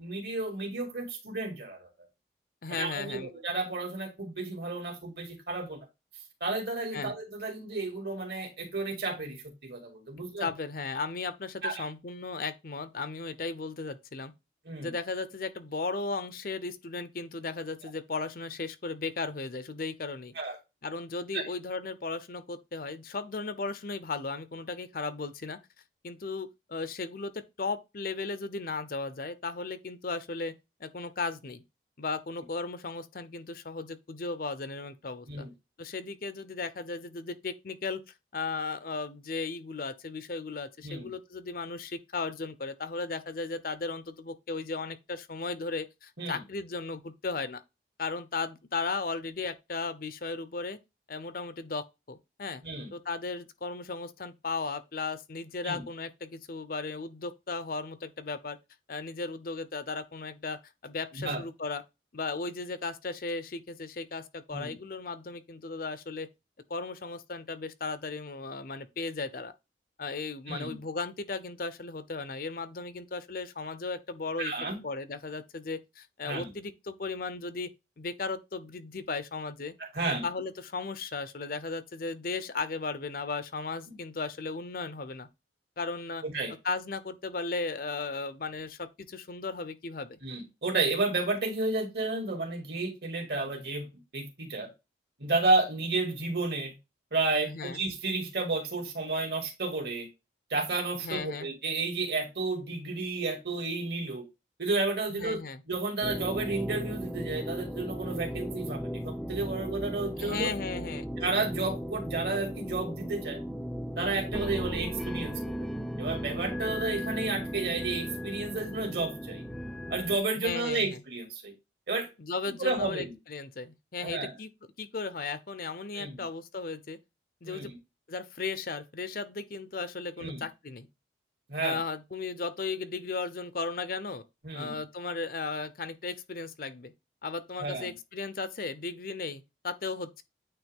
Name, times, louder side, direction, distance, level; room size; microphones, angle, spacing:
voice 1, 0.0-1.9 2.7-5.8 6.4-9.4 9.6-10.5 11.6-11.8 14.7-14.9 20.4-20.6 21.3-21.4 35.3-35.5 40.8-41.1 46.2-46.4 52.6-52.9 55.6-55.8 61.1-61.4 64.5-64.7 70.5-70.8 74.4-74.8 76.3-76.5 79.8-80.3 83.9-84.0 86.2-86.5 90.2-93.9 94.1-94.7 95.2-96.7 97.1-100.1 100.5-104.2 104.6-105.4 105.7-110.5 111.2-113.4 114.0-115.4 116.0-119.4 119.9-121.5 121.9-122.1 122.6-123.1 124.0-124.3 126.0-126.2 127.4-127.8 130.2-130.4 131.5-131.8 134.4-134.8 137.6-137.9, right 3 dB, 60° right, 2.3 m, -32 dB
voice 2, 2.6-3.3 6.9-7.2 10.4-14.3 14.8-20.3 20.8-25.6 26.0-30.5 30.8-31.6 32.0-35.5 35.8-38.0 38.3-47.6 48.0-50.8 51.1-52.6 52.9-58.6 58.9-61.8 62.1-66.3 66.7-69.5 70.0-74.5 74.8-77.7 78.0-79.7 80.2-85.3 85.8-86.2 86.6-90.2 97.4-97.8 101.0-101.5 105.1-105.6 110.2-111.1 120.4-121.0 122.2-124.5 124.8-127.0 127.4-127.7 128.1-130.9 131.6-134.2 134.5-136.9 137.2-140.2, left 4 dB, 50° left, 0.6 m, -36 dB
sound 1, 106.0-120.2, equal, ahead, 0.5 m, -36 dB
9.0 x 3.1 x 3.6 m
head